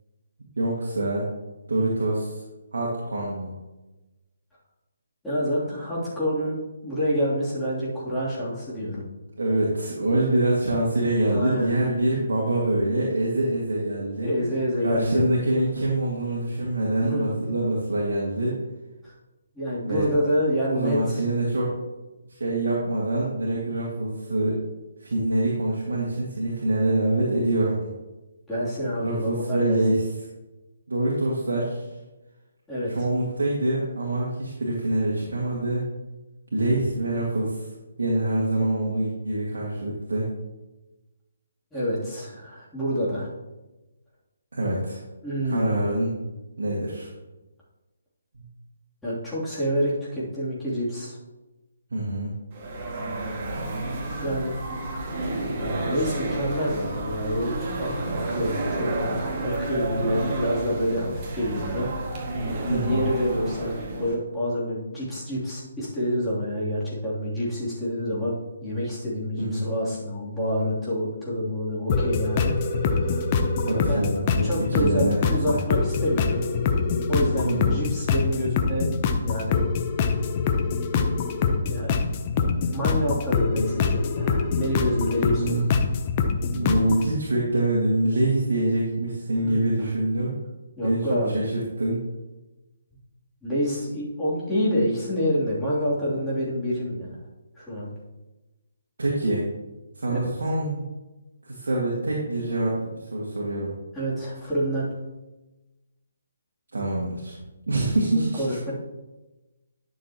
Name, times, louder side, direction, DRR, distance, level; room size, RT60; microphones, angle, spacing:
voice 1, 0.6-1.3 1.7-2.4 2.7-3.5 9.4-14.3 14.8-18.6 19.8-20.1 20.7-21.7 22.3-24.6 25.0-27.9 29.0-30.3 30.9-31.9 32.9-35.8 36.5-37.7 38.0-40.3 44.5-45.0 45.4-46.1 46.6-47.1 51.9-52.3 62.7-63.1 69.4-69.7 73.7-75.6 77.4-77.8 85.4-85.6 86.5-90.3 90.8-92.0 99.0-99.5 100.0-100.8 101.4-103.7 106.7-107.3 107.7-108.6, right 1 dB, 70° right, -4 dB, 2.1 m, -25 dB
voice 2, 5.2-6.6 6.8-9.0 11.3-11.7 14.0-15.2 17.0-17.3 19.0-19.1 19.5-21.2 28.5-29.8 32.7-32.9 41.7-43.3 45.2-45.7 49.0-51.2 54.2-54.5 55.6-61.9 62.6-72.5 72.8-73.2 73.9-74.0 74.4-76.4 77.1-78.9 79.2-79.7 81.6-82.0 82.7-85.6 89.4-89.7 90.8-91.4 93.4-97.2 97.6-97.9 100.1-100.2 103.9-104.9 108.1-108.7, equal, 5° left, -10 dB, 3.1 m, -27 dB
sound 1, 52.5-64.1, right 2 dB, 30° right, 1.9 m, -30 dB
sound 2, 71.9-87.1, left 5 dB, 30° left, 0.8 m, -24 dB
11.0 x 6.8 x 3.0 m, 1.1 s
figure-of-eight pair, 145°, 0 cm